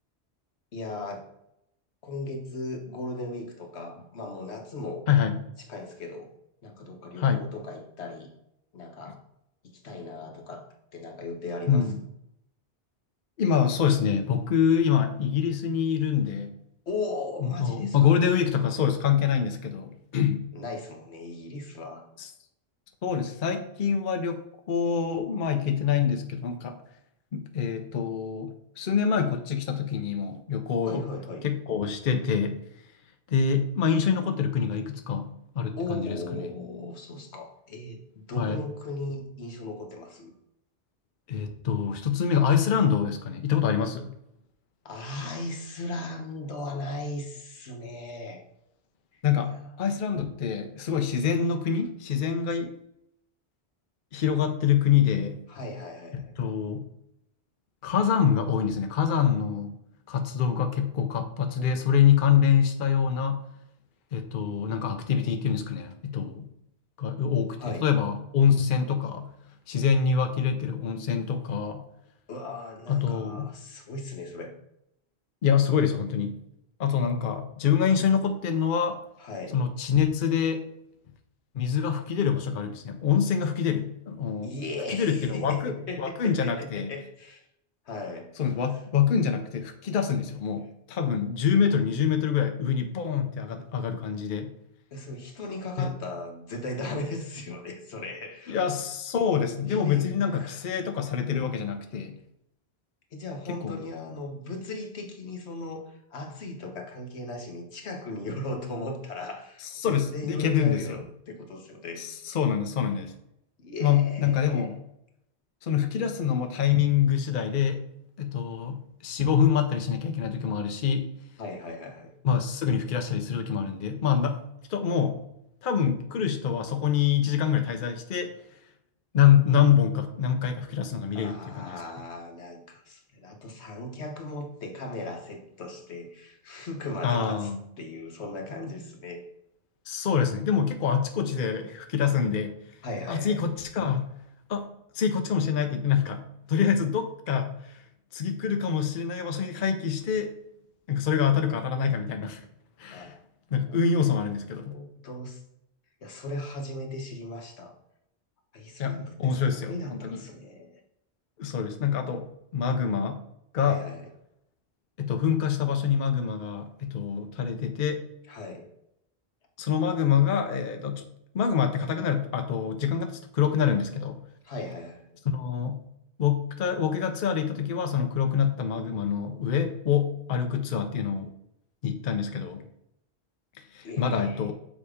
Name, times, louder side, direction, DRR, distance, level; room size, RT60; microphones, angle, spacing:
voice 1, 0.7-1.3 2.0-5.1 5.7-6.3 6.6-8.3 8.7-9.2 9.6-10.7 10.9-12.0 16.9-18.1 20.5-22.1 30.8-31.5 35.8-40.3 44.8-48.4 49.4-49.6 55.5-56.3 67.6-67.9 72.3-74.5 79.2-79.6 84.4-87.5 87.9-88.5 94.9-98.7 99.6-100.9 103.1-112.1 113.6-114.7 121.4-122.1 131.1-137.5 137.8-139.2 142.8-143.4 152.9-153.2 153.7-153.9 154.2-154.3 154.7-155.4 156.0-157.7 158.5-160.8 163.6-164.1 168.3-168.7 174.4-175.1 183.8-184.5, left 2 dB, 85° left, 3 dB, 1.3 m, -37 dB
voice 2, 5.1-5.4 7.2-7.4 11.7-12.0 13.4-16.5 17.6-20.4 22.2-22.3 23.0-24.4 24.7-26.8 27.3-31.0 31.4-32.6 33.3-36.2 38.4-38.6 41.3-44.1 49.2-49.5 49.8-52.7 54.1-55.4 56.1-56.9 57.8-59.8 60.1-63.4 64.1-66.5 67.0-69.3 69.7-71.8 72.9-73.5 75.4-76.4 76.8-79.0 79.5-80.7 81.5-84.5 84.9-86.9 88.4-94.5 95.8-95.9 98.5-102.2 103.5-103.8 109.8-111.0 112.0-113.1 113.8-114.8 115.6-117.8 118.2-121.1 122.2-124.4 124.7-125.2 125.6-128.3 129.1-131.8 137.0-137.6 139.9-142.6 143.1-144.1 144.5-144.7 144.9-146.2 146.5-147.7 148.1-150.3 150.9-152.4 152.8-153.1 153.5-154.8 158.8-160.2 161.4-162.3 162.5-163.2 163.5-163.8 165.0-168.0 169.6-171.0 171.3-174.2 175.3-175.8 176.2-181.3 181.8-182.6 183.7-184.5, left 7 dB, 55° left, 6 dB, 0.8 m, -25 dB
6.9 x 2.8 x 4.9 m, 0.79 s
omnidirectional pair, 1.1 m